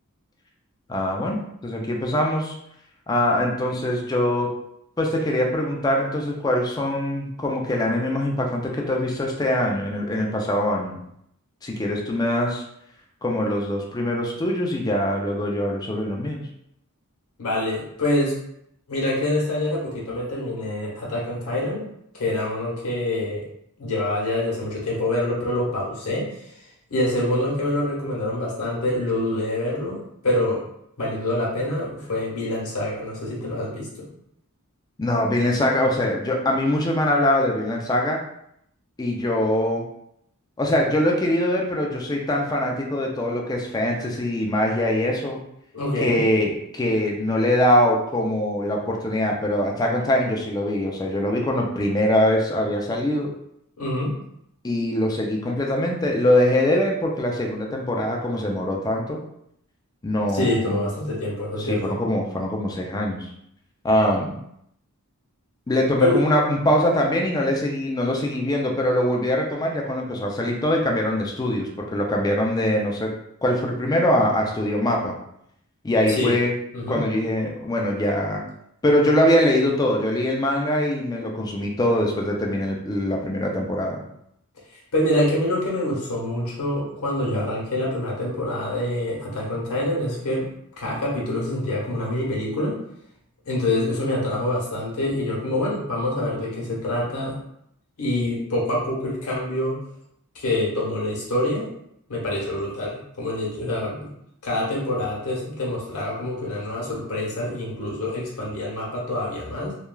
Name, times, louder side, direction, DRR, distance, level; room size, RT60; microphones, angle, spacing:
voice 1, 0.9-2.5 3.1-4.5 5.0-11.0 11.6-12.6 13.2-16.4 35.0-38.2 39.0-39.8 40.6-45.4 46.0-53.3 54.6-59.2 60.0-60.9 61.6-63.2 63.8-64.4 65.7-73.1 73.4-75.1 75.8-76.5 76.9-78.4 78.8-84.0, left 1 dB, 20° left, 0 dB, 0.4 m, -23 dB
voice 2, 17.4-18.4 18.9-21.8 22.1-23.4 23.8-26.5 26.9-30.6 31.0-34.1 45.7-46.3 53.8-54.1 60.3-62.0 66.0-66.2 76.1-76.4 76.7-77.0 84.7-92.8 93.4-97.4 98.0-99.8 100.3-101.7 102.1-104.1 104.4-109.8, left 1 dB, 80° left, -4 dB, 1.0 m, -26 dB
3.0 x 2.3 x 2.2 m, 0.75 s
head